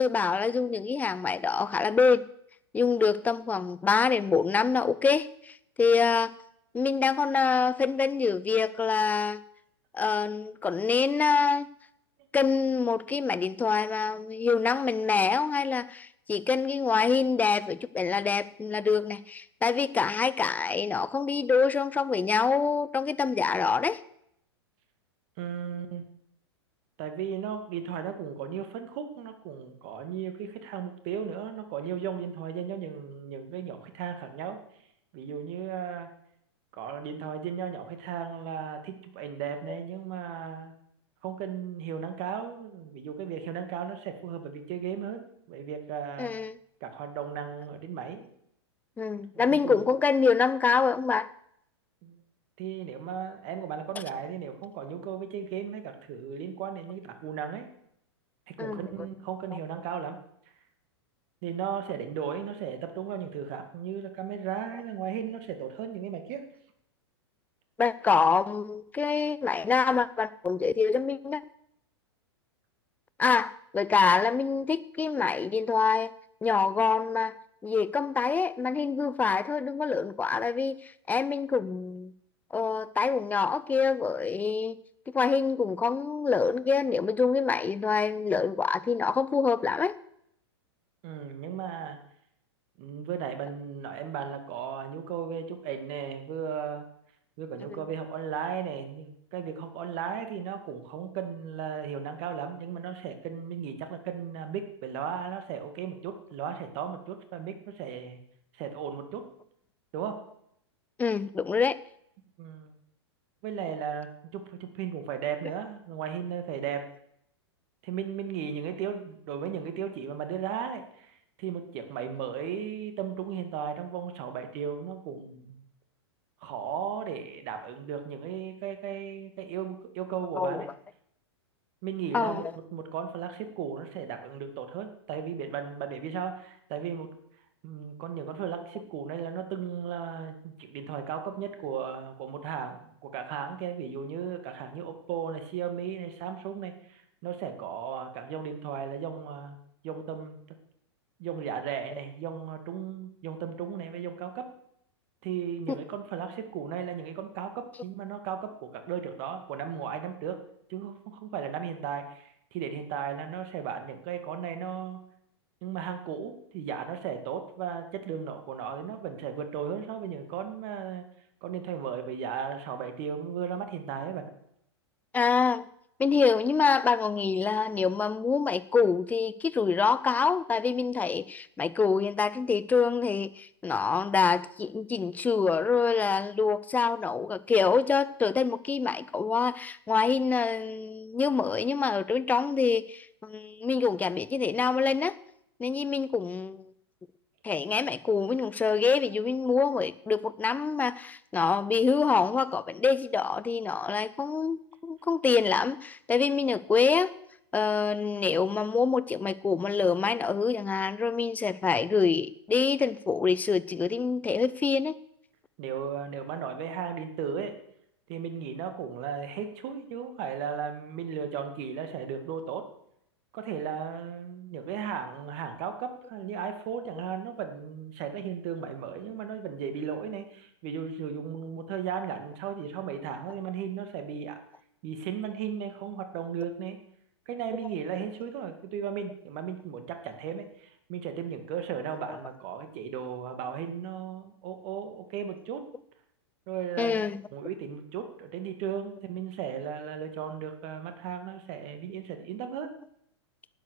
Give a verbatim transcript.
Tôi bảo là dùng những cái hàng máy đó khá là bền, dùng được tầm khoảng ba đến bốn năm là ok. Thì uh, mình đang còn uh, phân vân giữa việc là uh, có nên uh, cần một cái máy điện thoại mà hiệu năng mạnh mẽ không, hay là chỉ cần cái ngoại hình đẹp với chụp ảnh là đẹp là được này. Tại vì cả hai cái nó không đi đôi song song với nhau trong cái tầm giá đó đấy. Ừm, tại vì nó điện thoại nó cũng có nhiều phân khúc, nó cũng có nhiều cái khách hàng mục tiêu nữa, nó có nhiều dòng điện thoại dành cho những những cái nhóm khách hàng khác nhau. Ví dụ như à, có điện thoại dành cho nhóm khách hàng là thích chụp ảnh đẹp này nhưng mà không cần hiệu năng cao. Ví dụ cái việc hiệu năng cao nó sẽ phù hợp với việc chơi game hơn, với việc à, Ừ. các hoạt động nặng ở trên máy. Ừ. Là mình cũng không cần nhiều năm cao phải không bạn? Thì nếu mà em của bạn là con gái thì nếu không có nhu cầu với chơi game hay các thứ liên quan đến những cái tác vụ nặng ấy thì cũng Ừ. không không cần hiệu năng cao lắm, thì nó sẽ đánh đổi, nó sẽ tập trung vào những thứ khác như là camera hay là ngoại hình, nó sẽ tốt hơn những cái máy kia. Bạn có cái máy nào mà bạn muốn giới thiệu cho mình đó? À, với cả là mình thích cái máy điện thoại nhỏ gọn mà dễ cầm tay ấy, màn hình vừa phải thôi, đừng có lớn quá. Tại vì em mình cũng ờ, tay cũng nhỏ kia, với cái ngoại hình cũng không lớn kia, nếu mà dùng cái máy điện thoại lớn quá thì nó không phù hợp lắm ấy. Ừ, nhưng mà ừ, vừa nãy bạn nói em bạn là có nhu cầu về chụp ảnh này, vừa vừa có nhu cầu về học online này. Cái việc học online thì nó cũng không cần là hiệu năng cao lắm, nhưng mà nó sẽ cần, mình nghĩ chắc là cần à, mic với loa nó sẽ ok một chút, loa sẽ to một chút và mic nó sẽ sẽ ổn một chút, đúng không? Ừ, đúng rồi đấy. Ừ. Với lại là chụp chụp hình cũng phải đẹp nữa, ngoại hình nó phải đẹp. Thì mình mình nghĩ những cái tiêu đối với những cái tiêu chí mà mà đưa ra ấy, thì một chiếc máy mới tầm trung hiện tại trong vòng sáu bảy triệu nó cũng khó để đáp ứng được những cái cái cái cái yêu yêu cầu của bạn ấy. Mình nghĩ là Ờ. một một con flagship cũ nó sẽ đáp ứng được tốt hơn. Tại vì biết bạn bạn biết vì sao? Tại vì một ừm, con những con flagship cũ này là nó từng là chiếc điện thoại cao cấp nhất của của một hãng, của các hãng kia, ví dụ như các hãng như Oppo này, Xiaomi này, Samsung này, nó sẽ có các dòng điện thoại là dòng à, dòng tầm dòng giá rẻ này, dòng à, trung dòng tầm trung này, với dòng cao cấp. Thì những cái con flagship cũ này là những cái con cao cấp, nhưng mà nó cao cấp của các đời trước đó, của năm ngoái, năm trước, chứ không không phải là năm hiện tại. Thì đến hiện tại là nó sẽ bán những cái con này nó, nhưng mà hàng cũ thì giá nó sẽ tốt và chất lượng nó của nó thì nó vẫn sẽ vượt trội hơn so với những con mà con điện thoại mới với giá sáu bảy triệu vừa ra mắt hiện tại ấy bạn. À, mình hiểu, nhưng mà bạn có nghĩ là nếu mà mua máy cũ thì cái rủi ro cao? Tại vì mình thấy máy cũ hiện tại trên thị trường thì nó đã chỉnh, chỉnh sửa rồi, là luộc sao nấu cả kiểu cho trở thành một cái máy có hoa ngoại hình là như mới, nhưng mà ở bên trong thì ừm, mình cũng chẳng biết như thế nào mà lên á. Nên như mình cũng thấy nghe máy cũ mình cũng sợ ghê. Ví dụ mình mua mới được một năm mà nó bị hư hỏng hoặc có vấn đề gì đó thì nó lại không không, không tiền lắm. Tại vì mình ở quê á, ờ, nếu mà mua một chiếc máy cũ mà lỡ may nó hư chẳng hạn, rồi mình sẽ phải gửi đi thành phố để sửa chữa thì mình thấy hơi phiền ấy. Nếu nếu mà nói về hàng điện tử ấy thì mình nghĩ nó cũng là hết chuỗi, chứ không phải là là mình lựa chọn kỹ là sẽ được đồ tốt. Có thể là những cái hãng hãng cao cấp như iPhone chẳng hạn, nó vẫn xảy ra hiện tượng máy mới nhưng mà nó vẫn dễ bị lỗi này. Ví dụ sử dụng một thời gian ngắn, sau chỉ sau mấy tháng thì màn hình nó sẽ bị bị xén màn hình này, không hoạt động được này. Cái này mình nghĩ là hết suối thôi, tùy vào mình. Nhưng mà mình muốn chắc chắn thêm ấy, mình sẽ tìm những cơ sở nào bạn mà có cái chế độ bảo hành nó ô ô ok một chút, rồi là Ừ. cũng uy tín một chút ở trên thị trường, thì mình sẽ là, là lựa chọn được à, mặt hàng nó sẽ mình sẽ yên tâm hơn.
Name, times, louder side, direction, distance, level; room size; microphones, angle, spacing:
voice 1, 0.0-2.2 2.7-6.3 6.7-9.4 9.9-11.7 12.3-24.0 46.2-46.5 49.0-51.3 58.6-58.8 67.8-71.4 73.2-76.1 76.4-77.4 77.6-82.1 82.5-84.8 85.1-90.0 111.0-111.8 130.4-130.7 132.1-132.5 155.7-155.8 175.1-175.7 176.0-195.1 195.6-196.7 197.4-207.1 207.5-215.0 246.8-247.2, left 5 dB, 10° left, 0.6 m, -26 dB
voice 2, 25.4-26.1 27.0-34.6 35.1-36.1 36.7-40.7 41.2-46.3 46.8-48.3 49.3-49.8 52.0-52.2 52.6-57.7 58.5-60.2 61.4-66.4 91.0-92.0 92.8-96.8 97.4-108.2 108.6-109.2 109.9-110.2 112.4-112.7 113.4-116.8 117.8-121.1 121.4-125.6 126.4-130.7 131.8-132.4 132.7-137.1 137.6-149.6 149.8-150.4 151.2-154.4 155.2-160.4 160.7-165.0 165.6-171.0 171.4-174.3 215.6-217.6 218.1-222.7 223.3-234.4 234.8-236.8 237.3-245.6 246.5-247.0 247.3-252.7, right 8 dB, 45° right, 2.3 m, -36 dB
12.5 x 9.4 x 6.6 m
hypercardioid pair, 115°, 14 cm